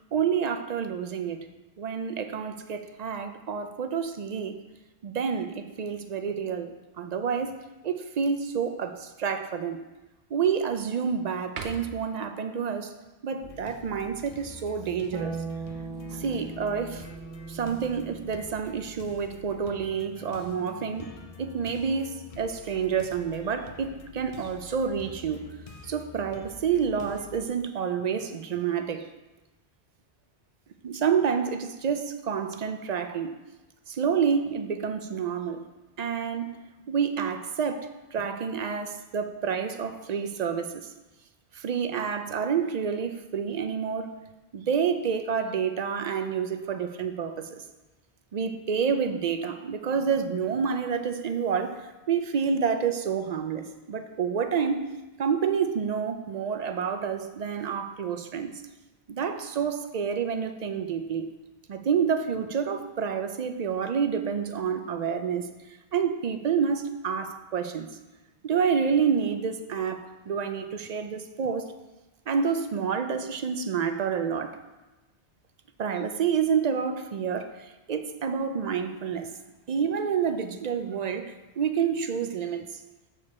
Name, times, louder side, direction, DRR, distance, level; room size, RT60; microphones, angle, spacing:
voice 1, 0.1-1.5 1.8-4.6 5.0-7.6 7.8-9.8 10.3-12.9 13.2-15.4 16.2-17.1 17.5-21.1 21.4-25.4 25.8-29.1 30.8-33.3 33.9-35.6 36.0-36.6 36.9-40.9 41.5-44.1 44.5-47.6 48.3-54.9 55.2-58.6 59.1-61.3 61.7-65.5 65.9-68.0 68.4-71.7 72.3-74.6 75.8-79.3 79.7-82.7, right 6 dB, 55° right, 8 dB, 0.5 m, -28 dB
sound 1, 8.4-8.9 9.5-9.6 10.1-10.9 11.4-12.2 15.7-17.1 18.4-19.0, right 3 dB, 70° right, 0.9 m, -45 dB
sound 2, 13.4-27.5, left 4 dB, 40° left, 0.6 m, -47 dB
Harp, 15.1-21.6 23.3-24.3, right 4 dB, 25° right, 1.3 m, -42 dB
6.8 x 6.5 x 4.2 m, 1.1 s
omnidirectional pair, 1.1 m